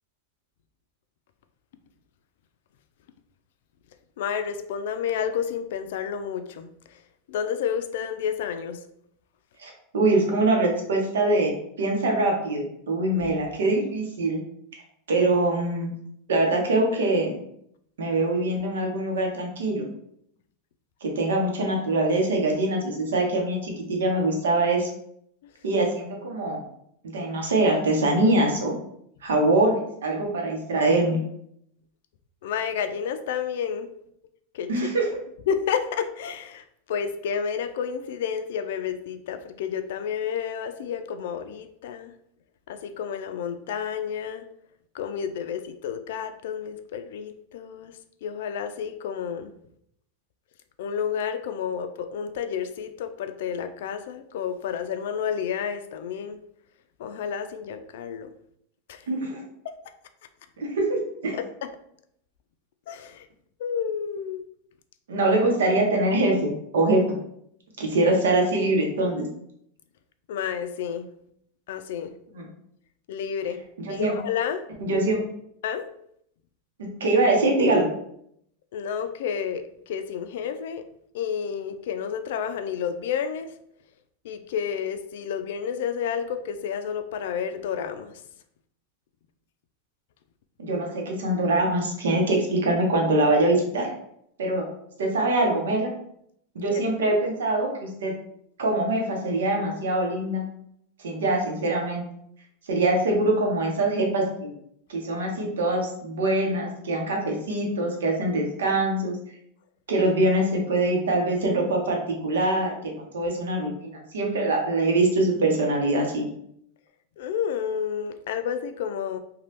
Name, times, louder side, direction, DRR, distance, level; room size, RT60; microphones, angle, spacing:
voice 1, 4.2-6.7 7.3-8.8 13.2-13.4 32.4-33.9 34.5-34.7 35.5-36.6 36.9-42.1 42.7-44.5 44.9-47.9 48.2-49.5 50.8-56.4 57.0-58.3 58.9-59.0 59.6-59.7 61.3-61.7 62.9-63.3 63.6-64.4 70.3-71.1 71.7-72.1 73.1-73.6 73.9-74.6 75.6-75.8 78.7-80.8 81.1-83.5 84.2-88.1 117.2-119.2, left 7 dB, 70° left, 9 dB, 0.3 m, -30 dB
voice 2, 9.6-14.4 15.1-15.9 16.3-17.4 18.0-19.9 21.0-24.9 25.6-26.6 27.1-28.8 29.2-31.2 34.7-35.1 59.1-59.4 60.6-61.4 65.1-67.0 67.8-69.3 72.3-72.5 73.8-74.1 74.8-75.2 76.8-77.9 90.6-93.9 94.4-94.7 95.0-95.9 96.5-98.1 98.6-100.4 101.0-102.0 102.7-104.5 104.9-109.2 109.9-116.2, right 2 dB, 85° right, 1 dB, 0.8 m, -23 dB
3.0 x 2.2 x 2.9 m, 0.71 s
hypercardioid pair, 110°, 0 cm